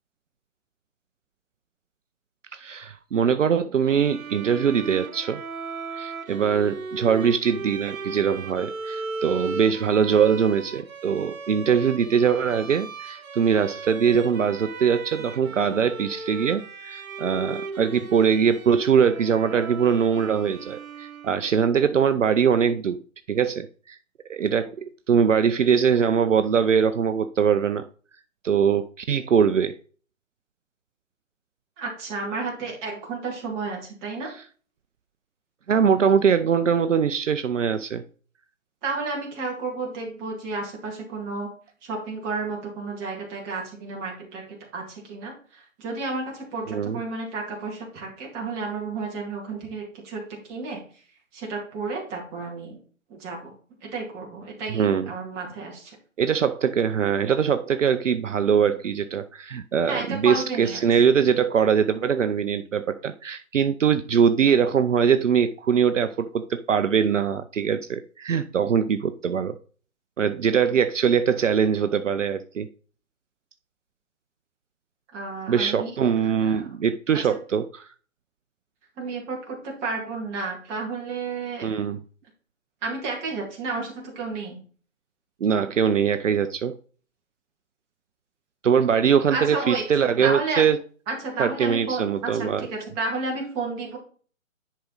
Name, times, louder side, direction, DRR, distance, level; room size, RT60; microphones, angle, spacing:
voice 1, 2.5-5.4 5.9-23.0 23.3-24.0 24.3-27.8 28.4-29.8 35.7-38.0 46.7-47.0 54.7-55.1 56.2-69.6 70.2-72.7 75.5-77.9 81.6-82.0 85.4-86.7 88.6-90.8 91.4-92.7, right 7 dB, 65° right, 10 dB, 0.7 m, -22 dB
Bowed string instrument, 3.8-21.7, right 4 dB, 80° right, 1.2 m, -36 dB
voice 2, 31.8-34.3 38.8-41.5 41.8-50.8 51.3-52.8 53.1-53.5 53.8-56.0 59.8-60.9 75.1-75.9 76.2-76.7 79.0-81.7 82.8-84.6 89.3-89.8 90.2-90.7 91.1-92.0 92.3-94.0, right 3 dB, 15° right, -1 dB, 2.0 m, -32 dB
10.5 x 5.1 x 4.0 m, 0.41 s
figure-of-eight pair, 150°, 41 cm